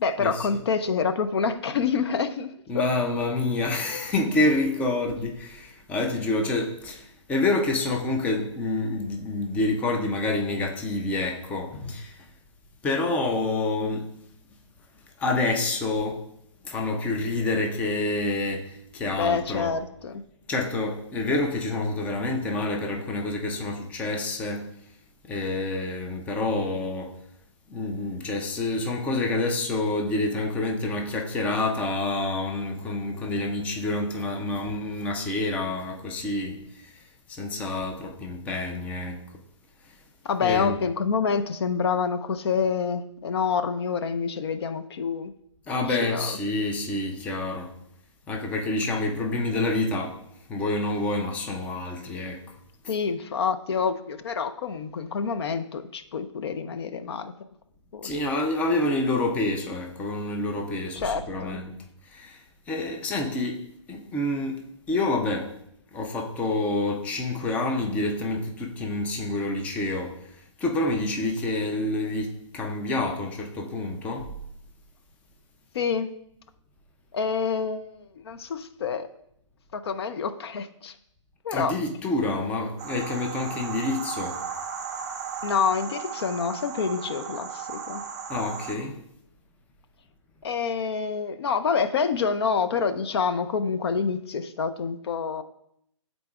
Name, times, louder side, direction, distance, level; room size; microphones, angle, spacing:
voice 1, 0.0-2.5 2.7-2.8 19.1-20.2 40.2-45.3 45.9-46.3 52.9-57.3 57.9-58.1 61.0-61.6 75.7-76.1 77.1-79.1 79.7-80.9 81.4-81.7 85.4-88.0 90.4-95.4, left 5 dB, 55° left, 0.5 m, -27 dB
voice 2, 2.7-7.0 7.3-12.2 12.8-14.1 15.2-16.2 16.6-19.7 20.5-24.6 25.3-27.1 27.7-36.6 37.3-39.2 40.4-40.8 45.7-47.7 48.3-50.2 50.5-52.4 52.8-52.9 58.0-61.8 62.1-62.4 62.7-63.6 63.9-64.6 64.9-65.5 65.9-70.1 70.6-74.3 81.5-84.4 88.3-89.0, left 2 dB, 10° left, 0.5 m, -27 dB
sound 1, 82.8-88.8, right 6 dB, 35° right, 0.9 m, -36 dB
12.0 x 4.0 x 2.4 m
hypercardioid pair, 145°, 16 cm